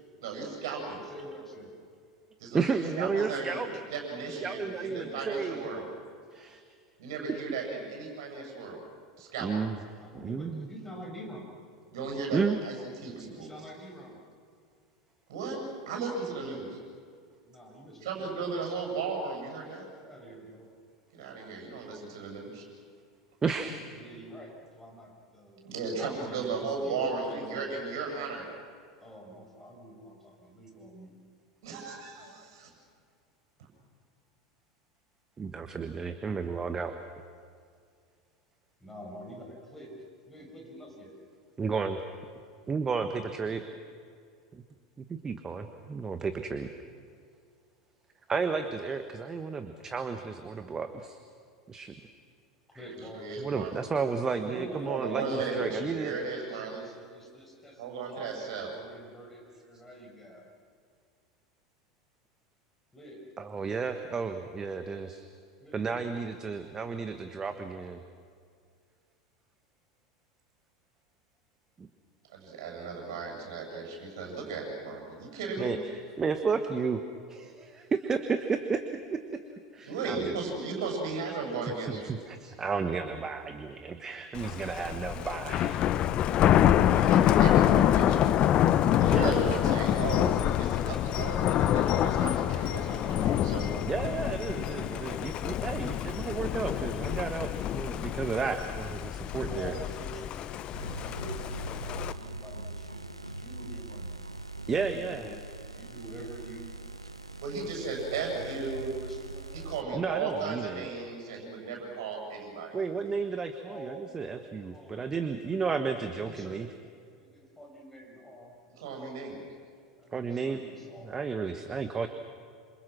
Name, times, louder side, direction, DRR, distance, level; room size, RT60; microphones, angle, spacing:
voice 1, 0.2-1.0 2.4-2.6 3.0-3.6 3.9-5.8 7.0-8.8 9.2-9.5 11.9-12.7 13.0-13.5 15.3-16.8 18.0-19.9 21.1-22.6 25.6-28.5 31.6-32.7 53.0-53.8 54.8-56.8 57.8-58.7 72.3-75.7 79.8-82.2 86.8-88.3 89.0-93.7 107.4-108.9 109.5-112.8 118.8-119.4, right 4 dB, 60° right, 1 dB, 7.4 m, -35 dB
voice 2, 0.9-1.7 4.6-5.9 10.0-11.5 13.3-14.2 17.4-18.5 20.0-20.7 23.6-27.5 29.0-31.1 38.8-39.9 40.3-41.1 52.7-53.3 54.3-55.5 56.3-60.4 62.9-63.2 65.6-66.1 99.3-104.1 104.7-105.4 105.7-106.7 107.5-107.7 108.1-110.2 113.6-114.1 114.7-116.6 117.1-118.6 120.0-121.1, equal, 10° left, 0 dB, 6.6 m, -47 dB
voice 3, 2.5-3.7 4.4-5.7 6.3-6.6 9.4-9.8 10.2-10.7 12.3-12.6 23.4-23.8 35.4-37.0 41.6-42.0 42.7-43.6 44.5-44.6 45.0-46.7 48.3-51.2 51.7-51.9 53.4-56.1 63.4-65.2 65.7-68.0 71.8-71.9 75.6-77.0 77.3-78.8 79.1-79.4 79.7-80.4 81.6-85.9 89.1-89.7 93.8-99.7 104.7-105.4 109.9-110.9 112.7-116.7 120.1-120.6 121.0-122.1, right 5 dB, 20° right, 8 dB, 1.3 m, -32 dB
Thunder, 84.4-102.1, left 11 dB, 40° left, 0.8 m, -26 dB
sound 1, 100.7-109.8, right 2 dB, 90° right, 0.8 m, -41 dB
27.5 x 27.0 x 6.3 m, 2.2 s
figure-of-eight pair, 80°, 3 cm